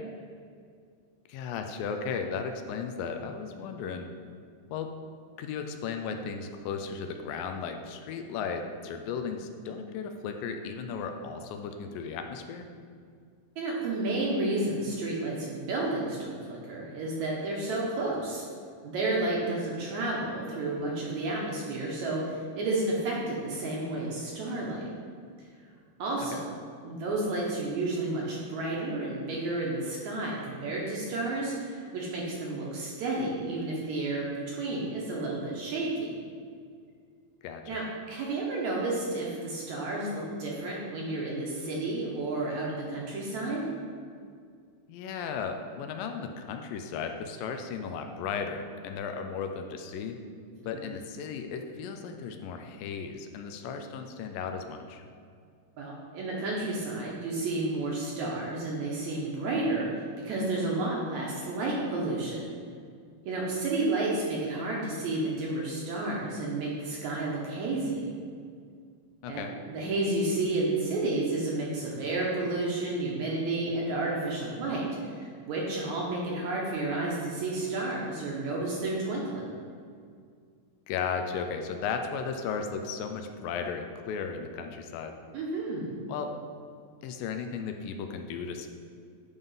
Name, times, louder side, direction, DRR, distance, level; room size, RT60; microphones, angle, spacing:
voice 1, 1.3-4.1 4.7-4.9 5.4-12.7 26.3-26.4 37.4-37.8 44.9-50.2 50.7-55.0 69.2-69.5 80.9-85.2 86.1-86.4 87.0-88.7, left 6 dB, 80° left, 6 dB, 2.2 m, -35 dB
voice 2, 13.6-18.4 18.8-24.9 26.0-26.5 26.8-36.1 37.7-43.6 50.7-50.8 55.8-62.5 63.3-68.1 69.2-79.5 85.3-85.9, right 2 dB, 70° right, -3 dB, 1.9 m, -31 dB
9.6 x 3.6 x 5.4 m, 2.2 s
omnidirectional pair, 4.1 m